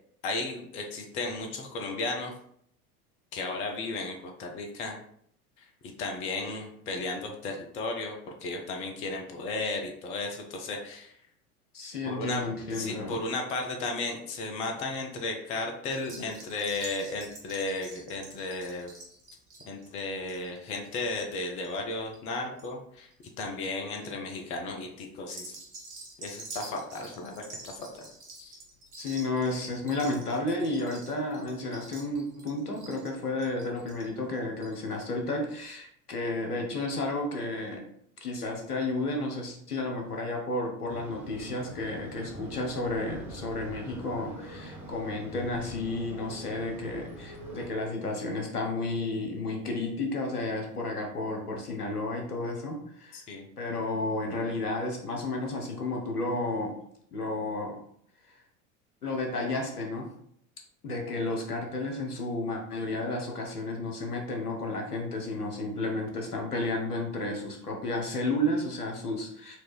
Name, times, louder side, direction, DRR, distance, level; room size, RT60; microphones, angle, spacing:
voice 1, 0.2-2.3 3.3-5.0 5.6-5.7 6.0-8.2 8.4-11.2 12.0-12.4 12.7-18.9 19.7-23.1 23.4-25.6 26.2-28.1 28.4-28.6 53.1-53.5, left 3 dB, 15° left, 2 dB, 0.3 m, -34 dB
voice 2, 11.7-13.3 29.0-37.8 38.2-53.2 53.6-56.8 57.1-57.8 59.0-60.1 60.8-69.6, left 2 dB, 80° left, 2 dB, 0.9 m, -32 dB
sound 1, 15.9-22.7 23.0-23.5 24.0-24.3 25.2-35.0 35.3-35.4 35.6-35.7, right 2 dB, 70° right, 1.2 m, -47 dB
sound 2, 40.9-47.7, right 1 dB, 5° right, 1.0 m, -44 dB
4.4 x 2.5 x 3.1 m, 0.68 s
figure-of-eight pair, 75°, 45 cm